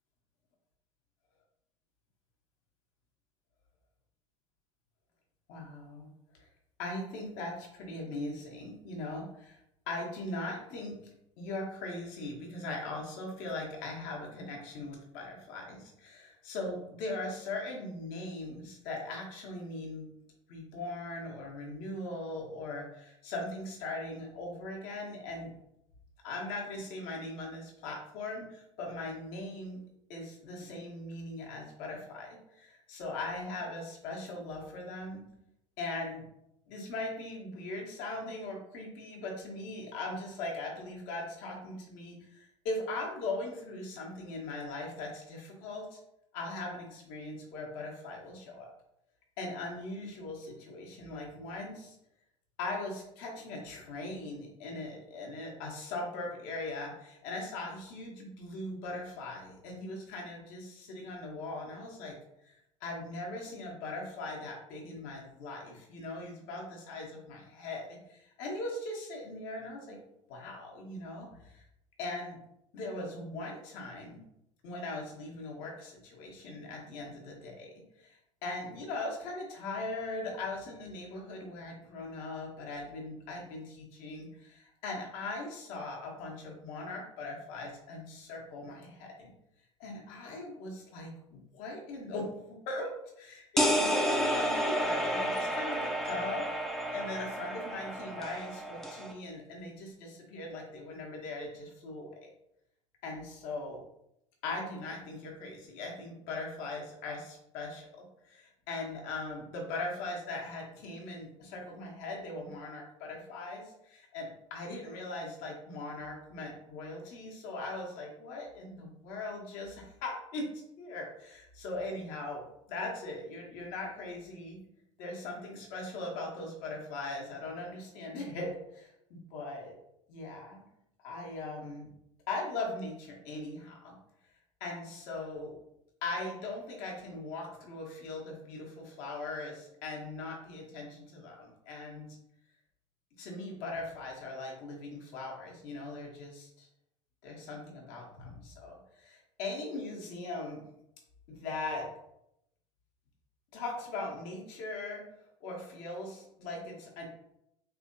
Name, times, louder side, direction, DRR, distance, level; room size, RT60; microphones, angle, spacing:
voice 1, 5.5-6.1 6.4-6.5 6.8-9.6 9.9-11.0 11.4-20.1 20.5-25.5 26.2-29.8 30.1-35.2 35.8-36.2 36.7-46.0 46.3-48.7 49.4-51.9 52.6-62.2 62.4-62.6 62.8-70.0 70.3-71.6 72.0-72.4 72.7-74.2 74.6-89.3 89.8-102.3 103.0-103.8 104.4-120.5 120.8-124.6 125.0-129.7 130.1-130.6 131.0-131.9 132.3-134.0 134.6-135.6 136.0-142.1 143.2-146.7 147.2-150.7 151.3-151.9 153.5-155.0 155.4-157.0, left 2 dB, 55° left, -1 dB, 1.0 m, -40 dB
sound 1, 93.6-99.1, equal, ahead, 0.5 m, -31 dB
3.5 x 2.9 x 2.6 m, 0.79 s
figure-of-eight pair, 75°, 17 cm